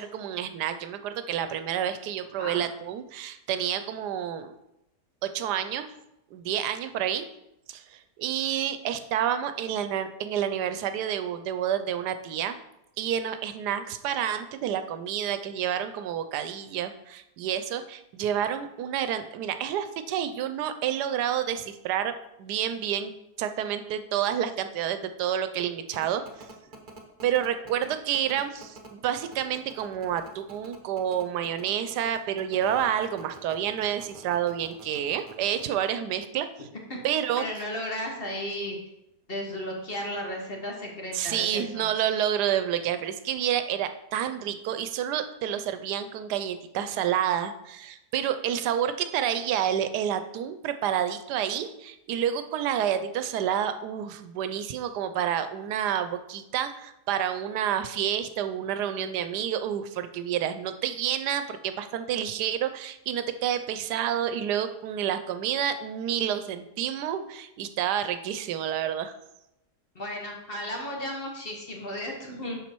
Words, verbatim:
como un snack. Yo me acuerdo que la primera vez que yo probé el atún tenía como ocho años, diez años por ahí. Y estábamos en, la, en el aniversario de, de bodas de una tía. Y en los snacks para antes de la comida, que llevaron como bocadillos y eso, llevaron una gran... Mira, es la fecha y yo no he logrado descifrar bien, bien exactamente todas las cantidades de todo lo que le han echado. Pero recuerdo que era básicamente como atún con mayonesa, pero llevaba algo más. Todavía no he descifrado bien qué. He hecho varias mezclas, pero... Pero no logras ahí... desbloquear la receta secreta. Sí, no lo logro desbloquear, pero es que viera, era tan rico y solo te lo servían con galletitas saladas, pero el sabor que traía el, el atún preparadito ahí y luego con la galletita salada, uff, buenísimo como para una boquita, para una fiesta o una reunión de amigos, uff, porque vieras, no te llena porque es bastante ligero y no te cae pesado y luego con la comida ni lo sentimos y estaba riquísimo, la verdad. Bueno, hablamos ya muchísimo de esto.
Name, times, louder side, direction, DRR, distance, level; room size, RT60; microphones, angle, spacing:
voice 1, 0.0-4.5 5.2-5.9 6.3-7.3 7.7-12.6 13.0-22.1 22.4-23.1 23.4-26.2 27.2-36.7 37.0-37.5 41.1-69.1, right 9 dB, 85° right, 10 dB, 1.2 m, -29 dB
sound 1, 25.9-35.6, right 3 dB, 35° right, 1.0 m, -47 dB
voice 2, 37.4-38.8 39.3-41.9 69.9-72.6, left 1 dB, 40° left, 0 dB, 1.4 m, -34 dB
7.2 x 5.6 x 4.5 m, 0.87 s
omnidirectional pair, 1.7 m